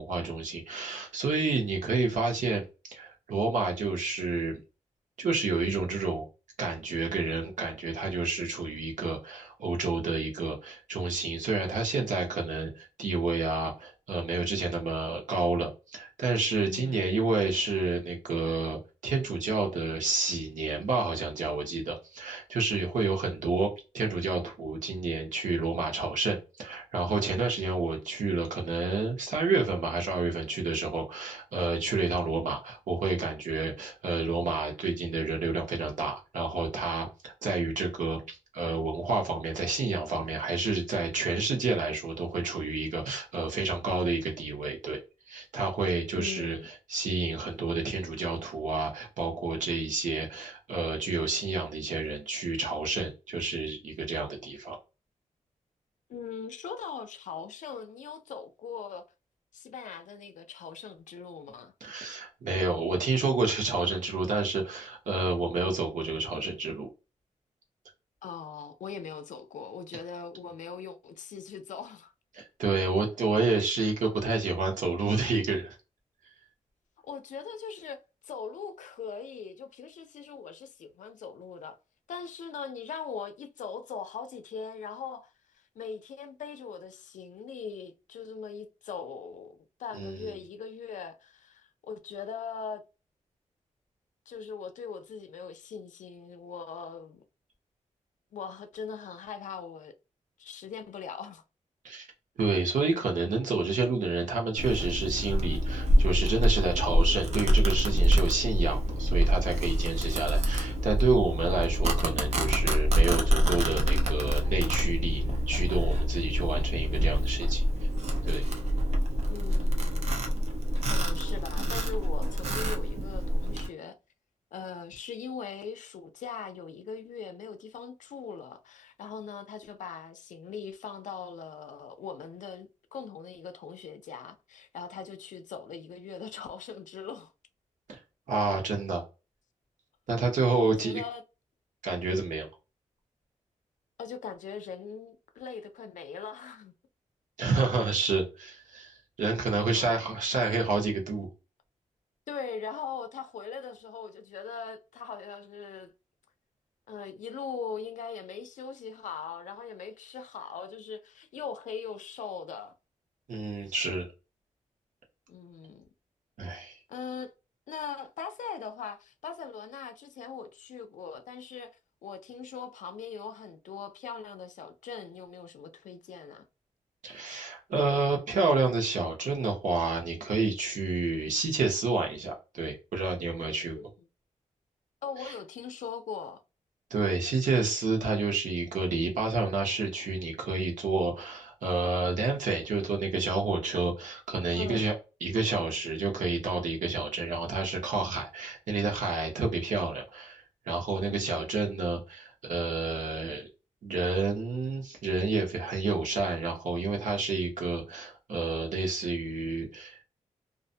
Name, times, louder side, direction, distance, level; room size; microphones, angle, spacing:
voice 1, 0.0-4.6 5.2-6.3 6.6-23.7 23.9-45.0 45.3-46.5 46.9-54.8 61.8-66.9 72.3-75.8 89.9-90.3 101.8-102.1 102.4-117.6 118.2-118.4 138.3-139.0 140.1-141.0 141.8-142.5 147.4-151.3 163.3-164.1 166.4-166.7 177.0-183.8 185.2-185.3 186.9-194.9 195.2-203.5 203.8-210.0, right 3 dB, 85° right, 0.8 m, -29 dB
voice 2, 16.7-17.0 46.2-46.7 56.1-59.0 59.5-61.7 68.2-72.1 77.0-81.8 82.1-92.8 94.3-97.2 98.3-99.9 100.4-101.4 119.3-120.2 120.9-124.0 124.5-137.3 140.5-141.2 144.0-146.7 149.7-150.1 152.3-155.9 156.9-162.7 165.3-165.9 166.9-167.3 167.7-171.7 172.0-176.5 183.3-183.5 183.7-183.8 185.0-186.4 194.5-194.9 201.1-201.5, left 6 dB, 85° left, 0.4 m, -41 dB
Domestic sounds home sounds, 104.6-123.7, equal, 60° right, 0.5 m, -26 dB
2.4 x 2.1 x 2.6 m
wide cardioid pair, 165°, 13 cm